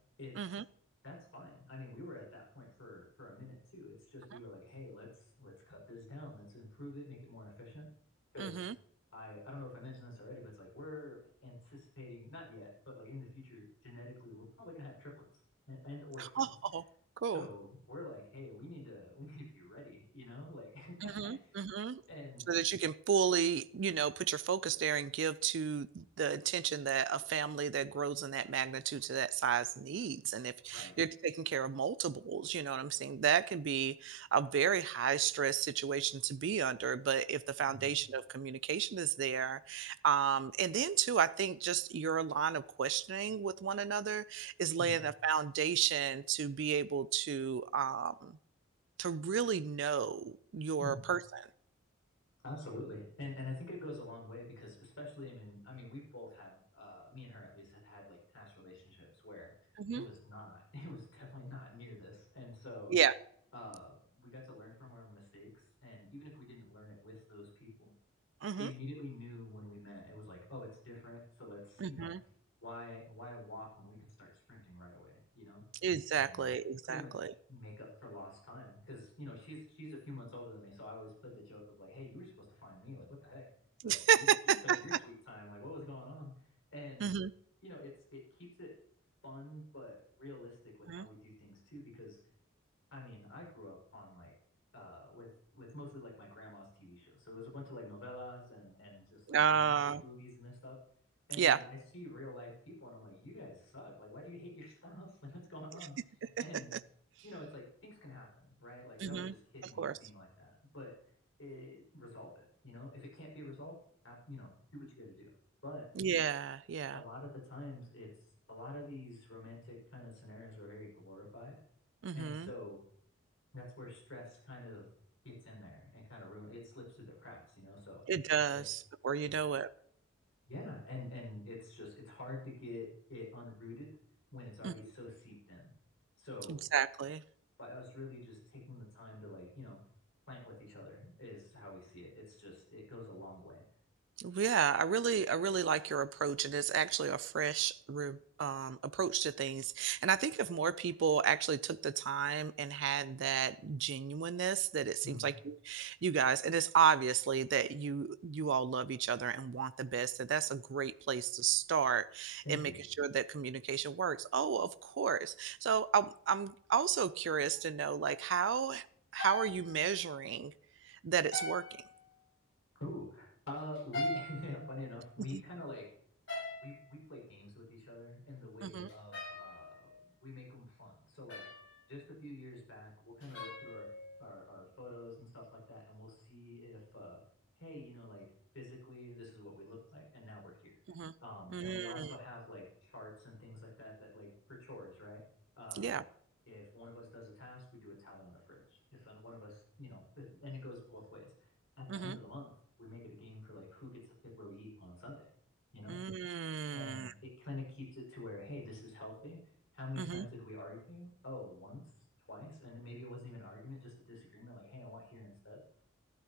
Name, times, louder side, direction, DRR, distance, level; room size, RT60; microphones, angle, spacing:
voice 1, 0.2-0.6 1.0-7.9 8.3-8.7 9.1-15.3 15.7-16.5 17.3-21.6 22.1-22.4 30.7-30.9 37.7-37.9 44.8-44.9 50.8-51.0 52.4-59.5 59.9-62.9 63.5-67.9 68.5-72.1 72.6-75.6 76.1-76.5 76.9-83.4 83.8-86.3 86.7-87.2 87.6-88.7 89.2-92.2 92.9-94.3 94.7-99.7 100.0-100.8 101.3-105.9 106.4-106.7 107.2-110.9 111.4-113.8 114.0-115.3 115.6-115.8 116.9-118.1 118.5-121.6 122.1-122.8 123.5-124.9 125.2-128.0 128.5-128.6 129.2-129.3 130.5-133.9 134.3-135.7 136.2-136.6 137.6-139.8 140.3-143.6 155.0-155.2 162.4-162.8 172.7-175.9 176.6-181.4 181.9-183.9 184.2-187.2 187.6-188.2 188.5-195.2 195.6-196.0 196.5-201.5 201.8-202.5 202.8-204.0 204.4-205.3 205.7-206.0 206.7-209.4 209.7-211.9 212.3-215.6, left 2 dB, 75° left, -1 dB, 5.9 m, -48 dB
voice 2, 8.4-8.7 16.2-16.8 17.2-17.4 21.0-22.0 22.5-48.3 49.0-51.5 59.8-60.1 62.9-63.1 68.4-68.7 71.8-72.2 75.8-77.3 83.8-84.8 87.0-87.3 90.9-91.1 99.3-100.0 101.4-101.6 109.0-109.3 109.8-110.0 116.0-117.0 122.0-122.5 128.1-129.7 134.6-134.7 136.5-137.2 144.2-162.7 163.0-168.9 169.1-170.5 170.8-171.8 175.3-175.4 178.6-178.9 190.9-191.1 191.5-192.1 195.7-196.0 201.9-202.2 205.9-207.1 210.0-210.3, right 7 dB, 65° right, 17 dB, 0.4 m, -33 dB
sound 1, 167.4-167.8 168.1-168.2 169.1-170.2 171.3-172.2 173.7-175.2 176.3-176.9 178.9-180.1 181.3-182.0 183.2-184.5, left 1 dB, 60° left, 5.3 m, -42 dB
13.5 x 12.0 x 3.0 m, 0.63 s
head